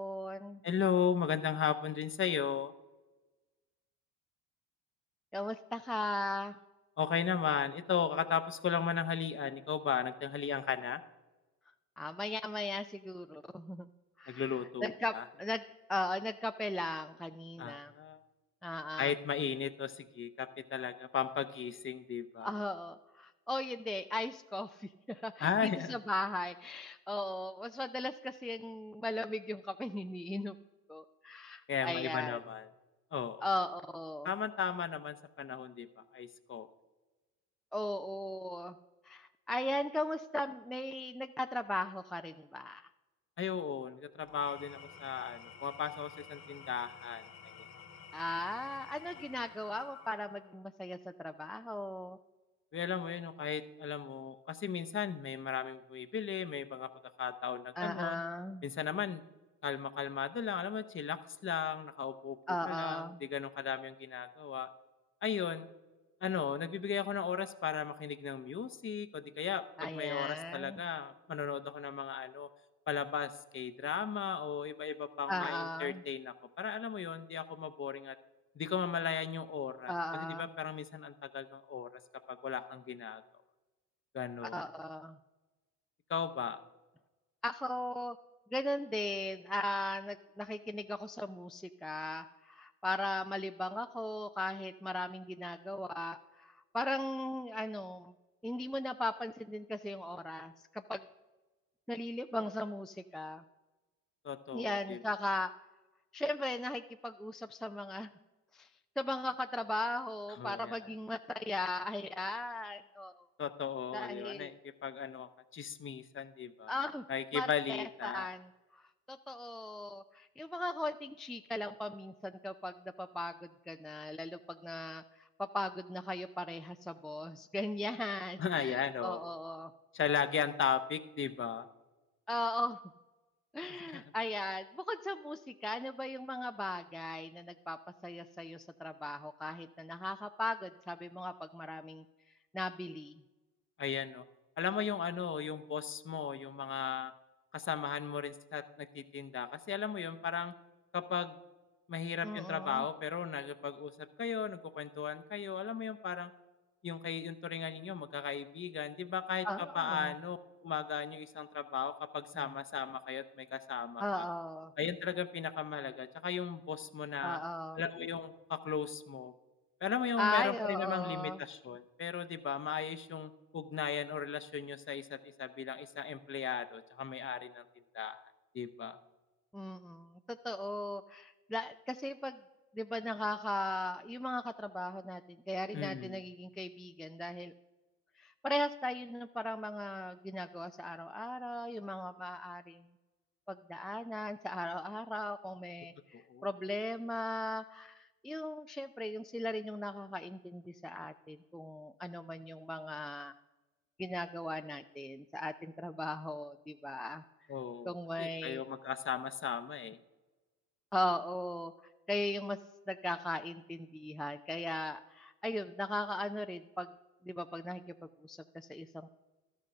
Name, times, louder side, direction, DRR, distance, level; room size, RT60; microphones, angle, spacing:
voice 1, 0.0-0.6 5.3-6.6 12.0-13.9 14.2-15.6 15.9-17.9 18.6-19.1 22.4-30.5 30.9-32.4 33.4-34.3 37.7-38.8 39.0-42.9 48.1-52.2 57.8-58.7 62.5-63.2 69.8-70.8 75.3-76.0 79.9-80.5 84.4-85.2 87.4-88.2 88.5-98.1 98.4-101.1 101.9-103.4 104.5-105.5 106.1-108.1 108.5-108.7 109.0-113.3 113.9-114.5 116.7-117.0 117.3-117.5 117.8-118.8 119.1-129.7 132.3-132.8 133.5-137.8 138.0-142.0 142.5-143.1 152.2-152.9 159.4-160.2 162.3-162.5 164.0-164.7 167.2-167.8 170.2-171.4 179.5-182.4 182.7-187.5 188.2-192.9 193.5-203.3 204.0-207.2 207.8-208.6 210.9-211.7 212.1-212.6 212.9-216.9 217.2-217.8 218.2-219.1, left 1 dB, ahead, 7 dB, 0.3 m, -38 dB
voice 2, 0.6-2.7 7.0-11.0 14.3-15.2 17.6-18.2 19.0-22.5 25.4-26.0 31.7-32.7 33.1-33.4 34.2-35.9 36.1-36.7 43.4-47.7 52.7-56.9 57.2-58.2 58.6-59.2 59.6-62.4 62.6-64.7 65.2-65.7 66.2-69.6 69.9-72.5 72.9-78.2 78.6-81.9 82.3-83.2 84.1-84.6 86.1-86.6 104.2-105.0 110.4-110.7 113.4-114.5 114.8-116.7 117.1-118.3 128.4-129.3 129.9-131.7 133.9-134.0 143.8-144.2 144.6-147.1 147.5-150.5 150.9-151.4 151.9-153.9 154.2-156.3 156.8-159.5 159.7-164.3 164.8-167.4 167.8-169.3 169.8-177.6 177.9-178.2 178.5-179.0 185.7-186.2 196.3-196.5 207.5-207.9 208.2-210.0, left 8 dB, 35° left, 11 dB, 0.7 m, -36 dB
Engine / Tools, 44.2-50.6, left 7 dB, 80° left, 1.6 m, -52 dB
12.0 x 6.5 x 5.5 m, 1.1 s
hypercardioid pair, 70°, 37 cm